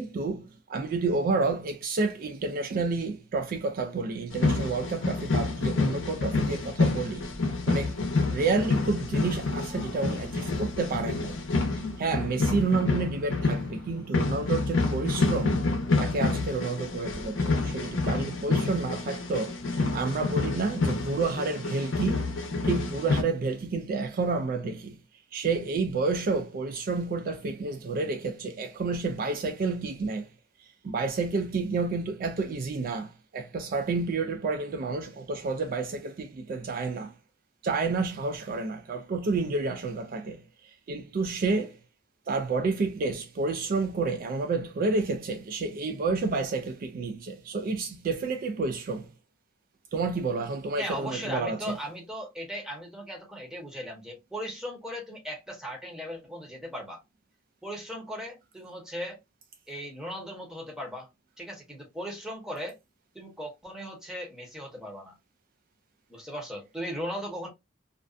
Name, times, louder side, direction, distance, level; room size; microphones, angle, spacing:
voice 1, 0.0-7.3 7.7-7.9 8.3-11.5 11.7-15.6 16.0-22.2 22.6-25.0 25.3-30.3 30.8-37.1 37.6-41.8 42.3-49.1 49.9-51.8, right 3 dB, 45° right, 0.3 m, -30 dB
sound 1, 4.3-23.2, left 3 dB, 70° left, 0.6 m, -28 dB
voice 2, 50.8-57.0 57.6-59.2 59.7-61.1 61.4-62.8 63.1-65.2 66.1-67.5, equal, 5° right, 0.8 m, -37 dB
2.4 x 2.2 x 2.4 m
head